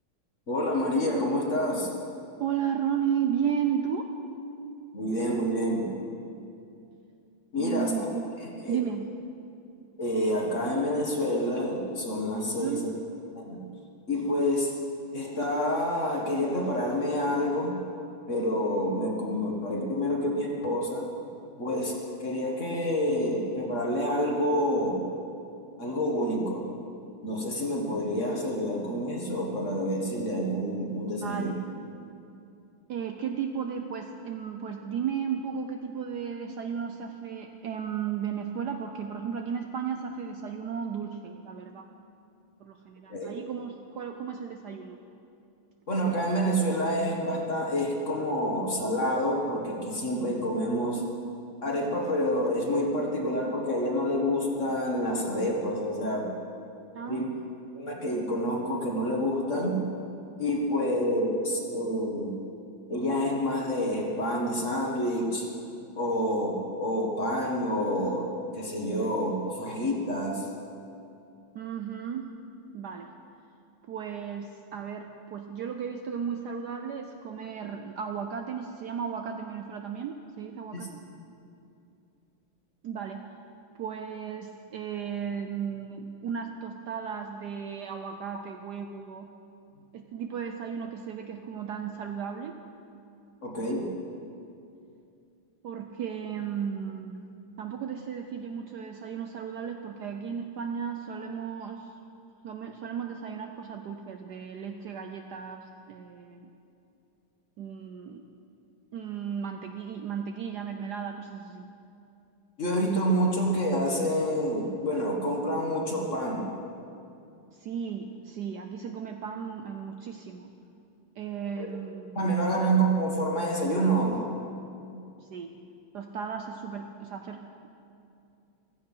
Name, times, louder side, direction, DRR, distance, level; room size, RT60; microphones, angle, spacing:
voice 1, 0.5-1.9 4.9-6.1 7.5-8.1 8.6-8.8 10.0-12.9 13.4-13.6 14.1-14.7 15.1-17.8 18.3-21.0 21.6-25.1 25.8-26.7 27.2-31.5 43.1-43.4 45.9-51.0 51.6-56.3 57.1-57.3 57.7-59.8 60.4-62.3 62.9-65.5 66.0-68.3 68.5-70.5 80.7-80.9 93.4-93.9 112.6-116.5 121.6-121.7 122.2-124.3, equal, 40° left, 0 dB, 1.8 m, -28 dB
voice 2, 2.4-4.1 7.6-8.3 8.7-9.1 12.6-12.8 31.2-31.7 32.9-41.9 42.6-45.1 56.9-57.4 71.5-72.3 72.7-73.1 73.9-80.9 82.8-83.2 83.8-89.3 89.9-92.5 95.6-97.2 97.6-101.9 102.4-106.5 107.6-108.3 108.9-111.7 117.5-120.5 121.2-122.7 125.2-125.5 125.9-127.7, right 7 dB, 65° right, 5 dB, 1.1 m, -34 dB
15.0 x 14.0 x 5.6 m, 2.6 s
omnidirectional pair, 2.3 m